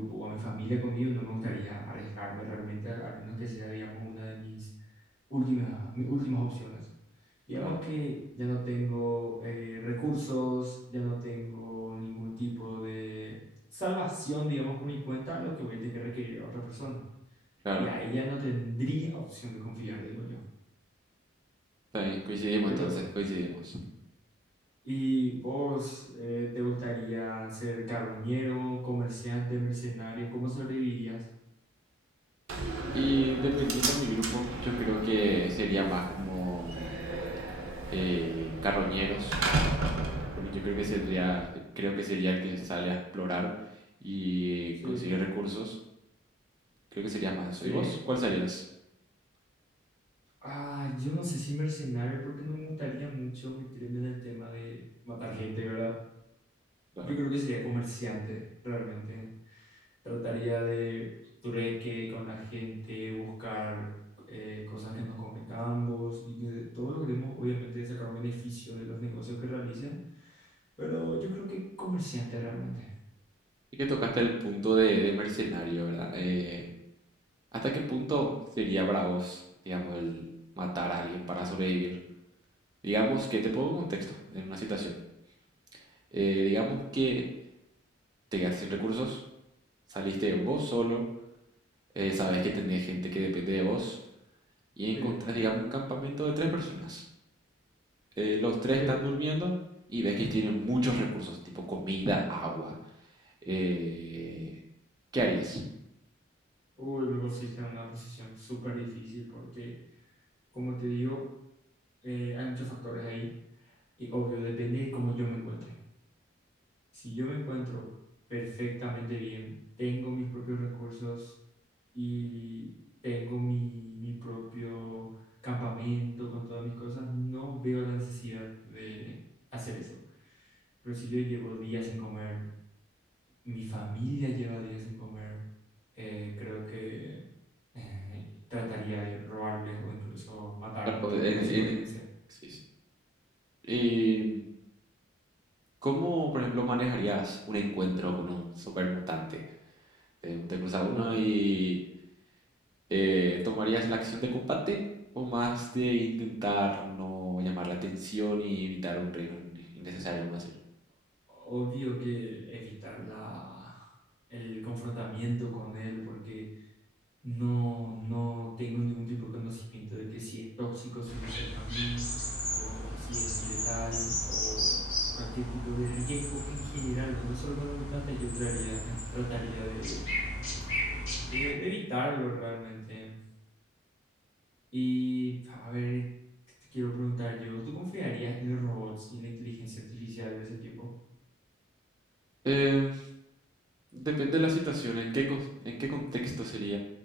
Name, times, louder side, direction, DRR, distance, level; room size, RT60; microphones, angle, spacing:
voice 1, 0.0-4.7 5.3-6.9 7.5-13.4 13.7-17.0 17.8-20.4 22.6-23.0 24.8-31.2 44.8-45.1 47.6-48.0 50.4-55.9 57.0-61.1 61.4-63.9 64.3-70.5 70.8-72.9 94.9-95.1 98.8-99.0 106.8-109.7 110.5-111.2 112.0-113.3 113.6-115.7 116.9-117.9 118.3-121.3 121.9-122.7 123.0-129.2 129.5-129.9 130.8-132.4 133.4-135.4 136.0-137.3 137.7-141.9 150.8-151.2 161.3-163.9 164.3-166.5 167.2-174.8 175.1-180.1 181.3-183.2 184.7-186.1 186.7-190.9, right 1 dB, 30° left, -10 dB, 1.3 m, -35 dB
voice 2, 21.9-23.8 32.9-36.9 37.9-39.4 40.4-43.5 44.0-45.8 46.9-48.6 57.0-57.1 73.8-76.7 77.6-80.3 80.6-82.0 82.8-85.0 86.1-87.2 88.3-89.2 89.9-91.0 92.0-94.0 94.8-97.0 98.2-99.5 99.9-102.8 103.5-104.5 105.1-105.6 141.0-141.7 142.3-142.6 143.7-144.4 145.8-149.4 150.2-151.8 152.9-154.8 155.1-160.5 192.4-193.1 193.9-196.8, right 1 dB, 20° right, -1 dB, 0.3 m, -31 dB
Slam, 32.5-41.5, right 2 dB, 90° right, 0.5 m, -34 dB
sound 1, 171.1-181.5, equal, 85° left, 1.2 m, -35 dB
2.6 x 2.3 x 2.7 m, 0.85 s
head